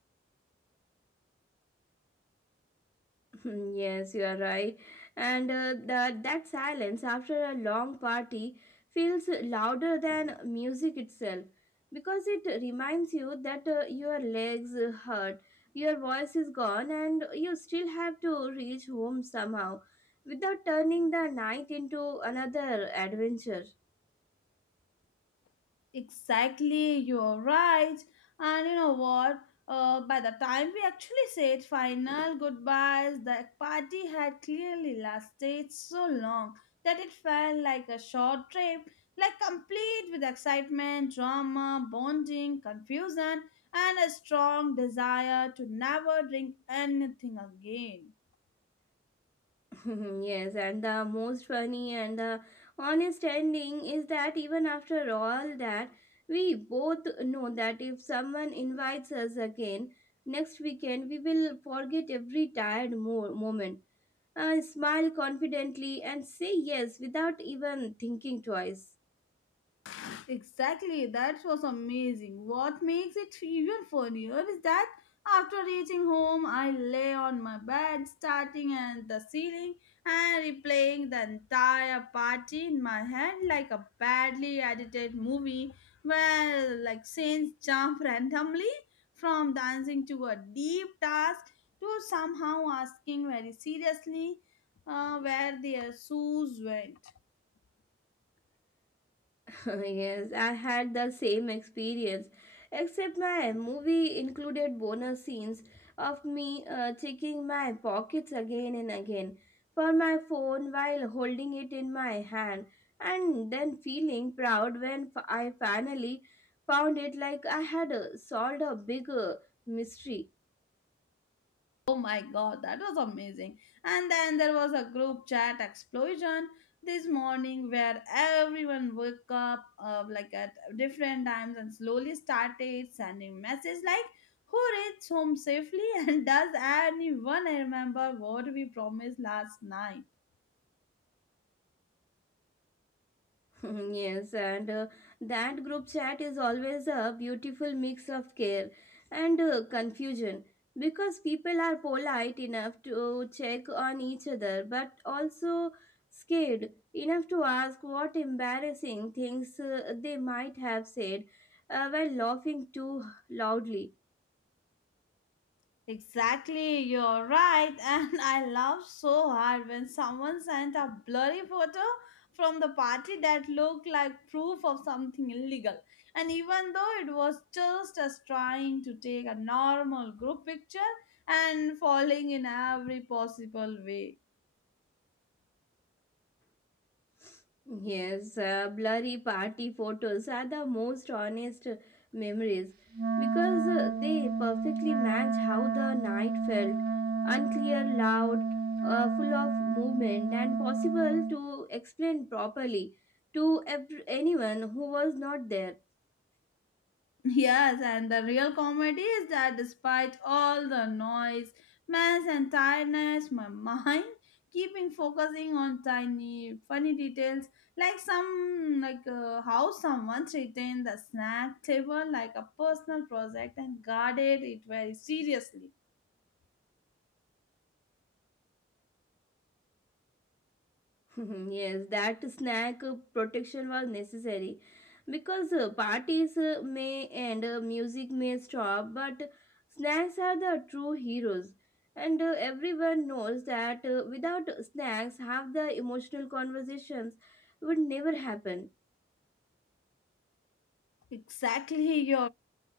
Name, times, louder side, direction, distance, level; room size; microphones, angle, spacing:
voice 1, 3.4-11.5 11.9-15.4 15.7-19.8 20.3-23.7 49.7-56.0 56.3-59.9 60.3-63.8 64.4-68.8 99.5-109.4 109.8-112.7 113.0-116.2 116.7-119.4 119.7-120.3 143.6-150.5 150.8-155.9 156.3-161.2 161.7-163.9 187.2-187.4 187.7-192.7 193.2-196.8 197.2-198.4 198.8-202.9 203.3-205.8 231.1-239.3 239.8-241.5 242.0-248.7, equal, 15° left, 0.5 m, -33 dB
voice 2, 25.9-28.0 28.4-38.9 39.2-48.1 69.9-75.0 75.3-79.8 80.1-85.7 86.0-88.8 89.2-91.5 91.8-94.4 94.9-97.0 121.9-123.6 123.8-134.1 134.5-140.0 165.9-172.1 172.4-175.8 176.1-181.0 181.3-184.1 207.2-211.5 211.9-214.2 214.5-217.5 217.8-225.7 251.1-252.3, left 8 dB, 90° left, 0.3 m, -30 dB
Wind instrument woodwind instrument, 192.9-201.4, right 4 dB, 50° right, 0.3 m, -30 dB
3.5 x 3.0 x 4.0 m
head